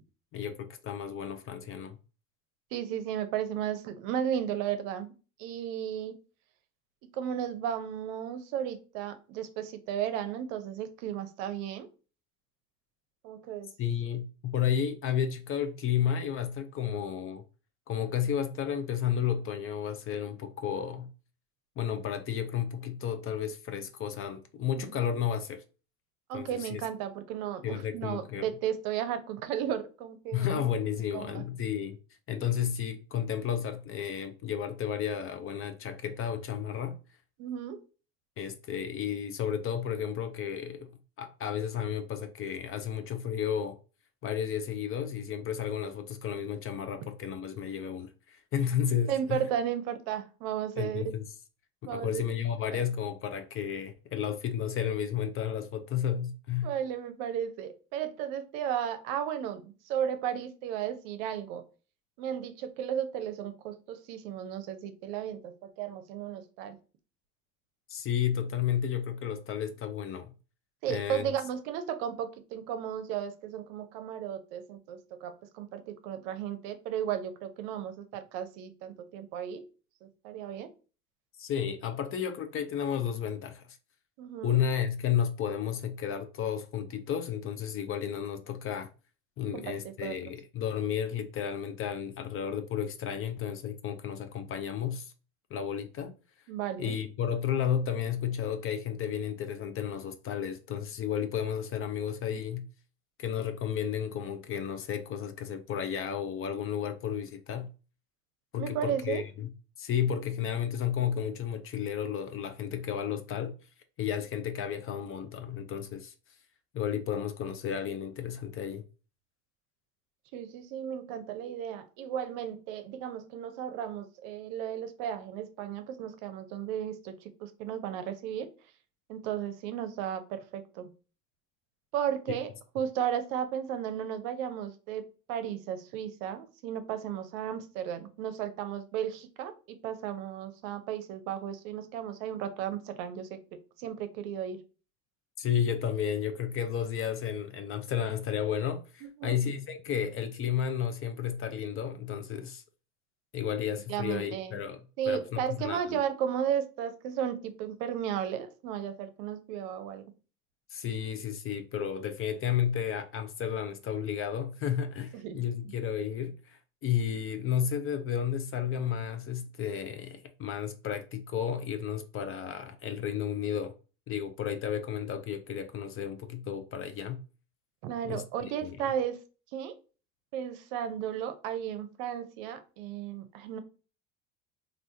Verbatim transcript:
Y yo creo que está más bueno Francia, ¿no? Sí, sí, sí, me parece más, más lindo, la verdad. Y, y como nos vamos ahorita, despuesito de verano, entonces el clima está bien. ¿Cómo crees? Sí, por ahí había checado el clima y va a estar como, como casi va a estar empezando el otoño, va a ser un poco, bueno, para ti yo creo un poquito tal vez fresco, o sea, mucho calor no va a ser. Ok, Entonces me sí es, encanta porque no, sí va a uf, ser como no, que, detesto viajar con calor, como que ah, no, buenísimo, incómoda. sí. Entonces sí contempla usar, eh, llevarte varias buena chaqueta o chamarra. Ujú. Este, y sobre todo, por ejemplo, que a, a veces a mí me pasa que hace mucho frío varios días seguidos y siempre salgo en las fotos con la misma chamarra porque nomás me llevé una. No Entonces, importa, no importa, vamos a, entonces, vamos mejor a si me llevo varias disfrutar. como para que el outfit no sea el mismo en todas las fotos, ¿sabes? Vale, me parece. Pero entonces te va, ah, bueno, sobre París te iba a decir algo. Me han dicho que los hoteles son costosísimos, no sé si te la avientas para quedarnos en un hostal. Sí, totalmente, yo creo que el hostal está bueno. Sí, pues Eh, digamos que nos toca un poquito incómodos, ya ves que son como camarotes, entonces toca pues compartir con otra gente, pero igual yo creo que no vamos a estar casi tanto tiempo ahí, eso estaría bien. sí, aparte yo creo que ahí tenemos dos ventajas. Ujú. Una es que nos podemos eh, quedar todos juntitos, entonces igual y no nos toca in- Compartir con otros. este, dormir literalmente al- alrededor de puro extraño, entonces ahí como que nos acompañamos la bolita. Vale. Y por otro lado también he escuchado que hay gente bien interesante en los hostales, entonces igual y podemos hacer amigos ahí que nos recomienden como que no sé, cosas que hacer por allá o algún lugar por visitar. ¿Me Porque, parece? porque, sí, porque generalmente son como que muchos mochileros lo- la gente que va al hostal y ya es gente que ha viajado un montón. Entonces, igual y podemos conocer a alguien interesante ahí. Sí, sí, sí, me encanta la idea. Igualmente, digamos que nos ahorramos eh, lo del hospedaje en España, pues nos quedamos donde estos chicos que nos van a recibir. Entonces sí, nos da perfecto. Sí, Porque pues, justo ahora estaba pensando, no nos vayamos de París a Suiza, sino pasemos a Ámsterdam. Nos saltamos Bélgica y pasamos a Países Bajos y nos quedamos ahí un rato de Ámsterdam. Yo sé que siempre he querido ir. sí, yo también. Yo creo que dos días en, en Ámsterdam estaría bueno. Ahí Ujú. sí dicen que el clima no siempre está lindo, entonces igual y hace frío ahí, Efectivamente. pero, pero Sí, pues no ¿sabes pasa qué me va nada. a llevar como de estas que son tipo impermeables? No vaya a ser que nos llueva o algo. Sí, sí, sí, pero definitivamente a Ámsterdam está obligado. Sí. Yo sí quiero ir. Y no sé de, de dónde salga más, este, más práctico irnos para el Reino Unido. Digo, por ahí te había comentado que yo quería conocer un poquito para allá. Claro, oye, Este, ¿sabes qué? Pensándolo ahí en Francia, en, ay, no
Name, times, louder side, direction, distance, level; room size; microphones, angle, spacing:
voice 1, 0.3-2.0 13.8-17.4 17.9-21.1 21.8-25.6 26.3-26.8 27.6-28.5 30.3-32.0 32.3-37.0 38.4-40.9 41.2-43.8 44.2-49.4 50.8-51.2 51.9-56.7 67.9-70.3 70.9-71.3 81.4-83.6 84.4-88.9 89.4-95.1 95.5-96.1 96.8-102.6 103.2-107.7 108.5-109.5 109.8-113.5 114.0-116.1 116.7-118.8 145.4-152.6 153.3-154.8 155.1-156.0 160.7-173.7 174.1-177.2 178.0-178.9, left 9 dB, 35° left, 0.4 m, -32 dB
voice 2, 2.7-5.1 5.4-6.2 7.1-11.9 13.2-13.7 24.7-25.0 26.3-30.7 31.1-31.4 37.4-37.8 49.1-51.1 51.9-52.2 52.7-52.8 56.6-61.6 62.2-66.8 70.8-79.6 80.0-80.7 84.2-84.6 89.5-90.1 96.5-97.0 108.6-109.2 120.3-128.5 129.1-130.9 131.9-144.6 149.0-149.4 153.9-154.6 155.0-160.0 165.1-165.7 177.8-179.2 179.5-179.8 180.3-183.6, right 9 dB, 65° right, 0.7 m, -34 dB
3.4 x 2.5 x 2.7 m
hypercardioid pair, 80°, 42 cm